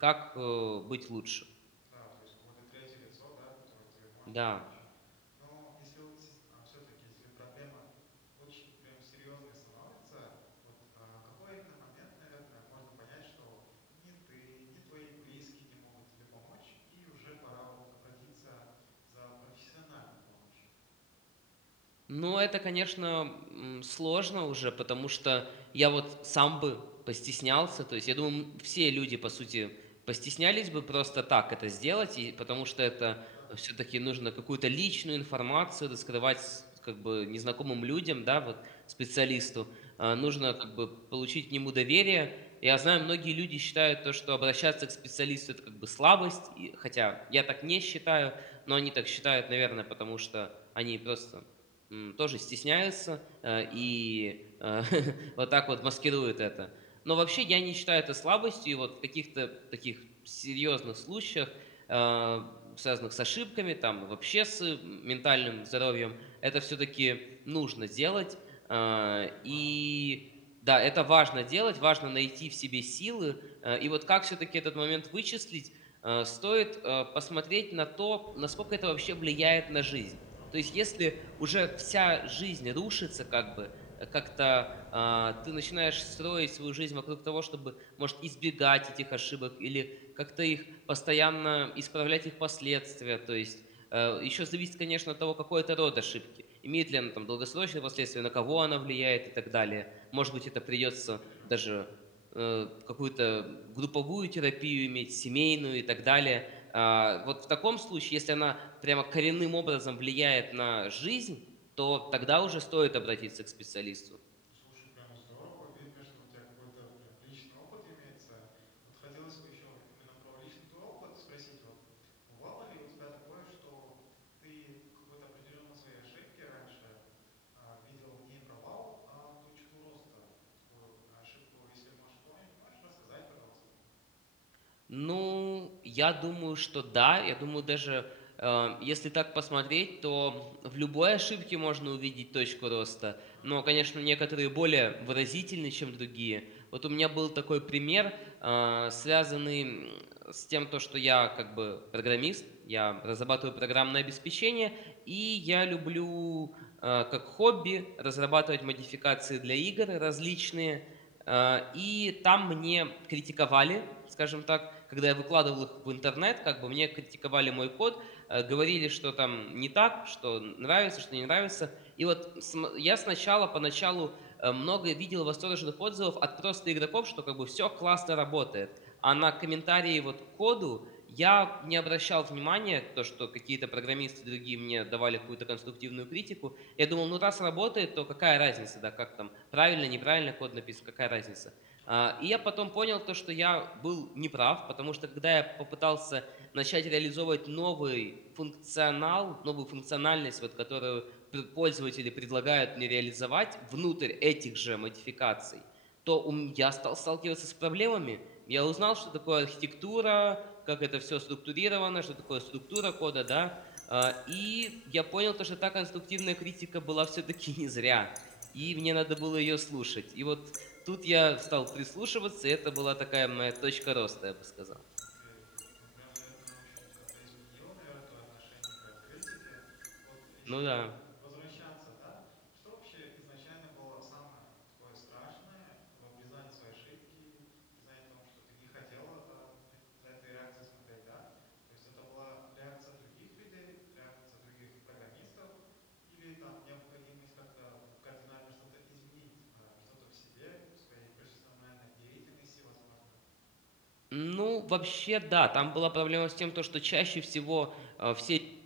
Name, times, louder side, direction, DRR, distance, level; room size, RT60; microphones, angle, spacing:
voice 1, 0.0-1.4 4.3-4.6 22.1-26.8 27.1-29.7 30.1-42.3 42.6-50.5 50.8-51.3 51.9-53.2 53.4-54.3 54.6-56.7 57.1-59.5 59.8-62.5 62.8-67.2 67.5-70.2 70.6-73.3 73.6-75.6 76.0-80.2 80.5-83.7 84.1-84.6 84.9-87.7 88.0-89.8 90.2-90.6 90.9-93.6 93.9-96.2 96.6-99.2 99.5-99.8 100.1-101.2 101.5-101.8 102.3-102.7 103.0-111.4 111.8-114.1 134.9-138.0 138.4-150.0 150.3-152.4 152.7-160.8 161.3-163.8 164.2-171.7 172.0-176.1 176.4-180.1 180.4-180.8 181.1-191.4 191.9-195.4 195.8-198.1 198.4-201.0 201.3-205.6 206.1-208.2 208.5-210.4 210.7-212.4 212.7-218.1 218.5-224.7 230.5-230.9 254.1-258.4, right 4 dB, 35° right, 13 dB, 0.7 m, -31 dB
voice 2, 1.8-8.1 8.4-20.8 33.2-33.9 40.2-40.4 53.5-54.0 57.2-57.5 69.3-70.4 80.3-80.8 84.7-84.9 101.0-101.8 102.1-102.4 112.0-112.3 114.5-124.8 125.0-130.3 130.7-133.8 143.3-143.7 160.2-160.7 161.1-161.2 179.0-179.3 191.8-192.2 208.5-208.8 212.0-212.6 218.3-218.8 225.0-253.2, left 1 dB, 80° left, -1 dB, 7.7 m, -56 dB
sound 1, 78.3-86.3, equal, 40° left, 4.5 m, -51 dB
sound 2, 212.0-230.4, right 1 dB, 5° right, 1.8 m, -51 dB
22.0 x 20.0 x 7.5 m, 1.3 s
head